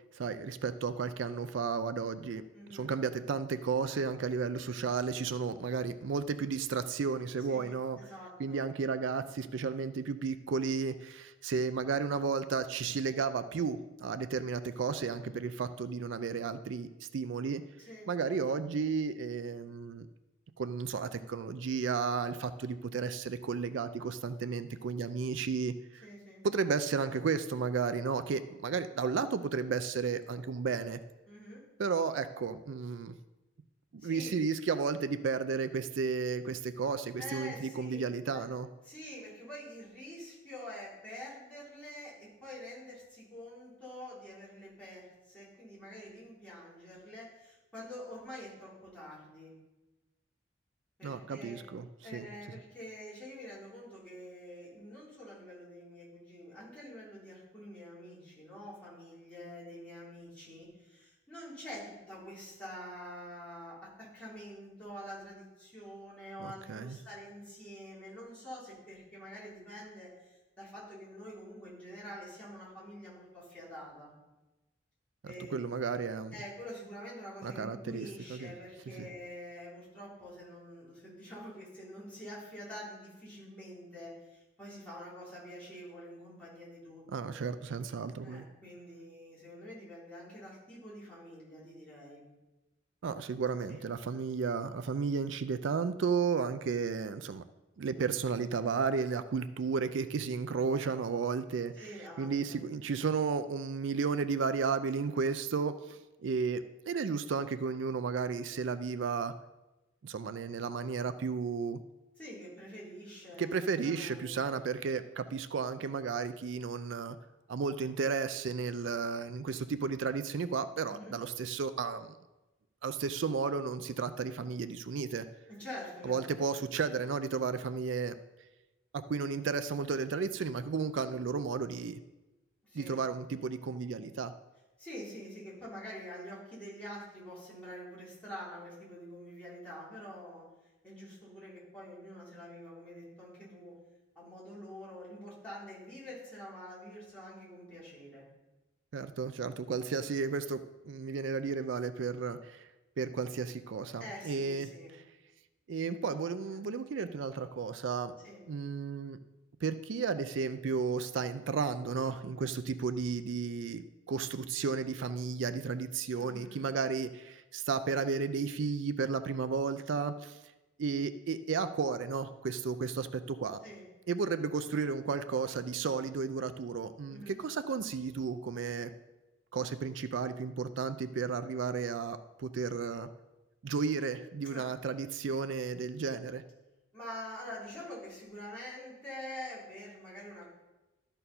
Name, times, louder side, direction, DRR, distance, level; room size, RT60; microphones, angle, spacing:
voice 1, 0.1-2.4 2.7-8.0 8.4-17.6 18.1-20.1 20.6-26.1 26.4-31.0 31.8-33.1 33.9-38.7 51.0-51.9 52.1-52.3 66.4-67.0 75.5-76.3 77.4-78.5 79.0-79.1 87.1-88.5 93.0-97.4 97.8-101.9 102.2-109.3 110.0-111.8 113.4-117.2 117.5-122.1 122.8-125.2 126.0-128.1 128.9-132.0 132.7-134.3 148.9-150.6 150.9-152.7 153.0-154.7 155.7-158.1 158.5-159.2 159.6-170.4 170.8-173.6 174.1-178.9 179.5-183.1 183.6-186.4, right 5 dB, 80° right, 12 dB, 0.4 m, -33 dB
voice 2, 2.5-2.9 7.5-8.7 17.9-18.1 26.0-26.4 31.3-31.6 34.0-34.4 37.2-38.0 38.3-38.5 38.8-49.5 51.0-51.6 52.0-74.1 75.3-75.6 76.3-87.4 88.2-92.3 93.7-93.9 101.8-102.6 112.2-114.6 120.9-121.2 125.5-126.5 132.6-133.0 134.8-140.5 140.8-143.8 144.2-148.3 154.0-155.0 156.2-156.6 158.2-158.4 166.2-166.6 173.6-173.8 177.1-177.4 184.5-184.7 186.9-190.5, equal, 5° left, -8 dB, 3.6 m, -47 dB
12.5 x 4.5 x 5.5 m, 1.0 s
head